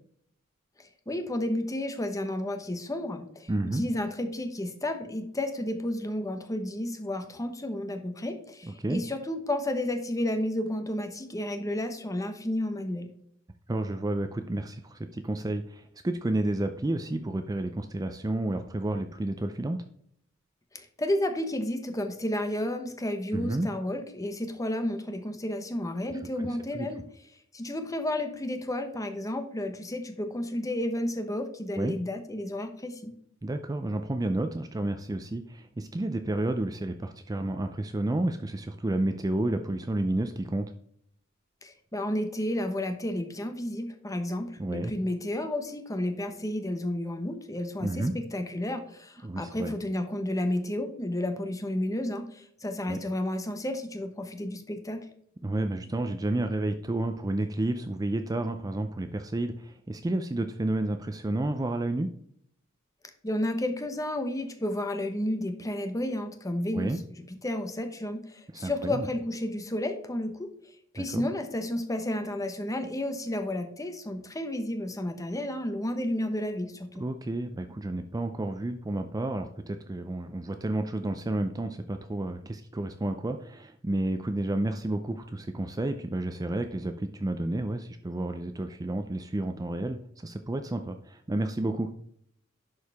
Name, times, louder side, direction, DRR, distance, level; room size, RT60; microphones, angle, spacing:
voice 1, 0.8-13.1 20.7-27.0 27.5-33.1 41.6-55.1 63.2-66.9 67.3-70.5 70.9-77.0, left 1 dB, 15° left, 7 dB, 0.9 m, -32 dB
voice 2, 3.5-3.8 8.6-9.0 13.7-19.8 23.3-23.7 26.4-26.9 31.8-32.0 33.4-40.7 44.6-44.9 47.8-48.1 49.2-49.7 52.9-53.0 55.4-62.1 66.7-67.0 68.5-69.1 71.0-71.3 77.0-91.9, right 1 dB, 20° right, 7 dB, 0.4 m, -31 dB
11.0 x 4.7 x 3.5 m, 0.67 s
head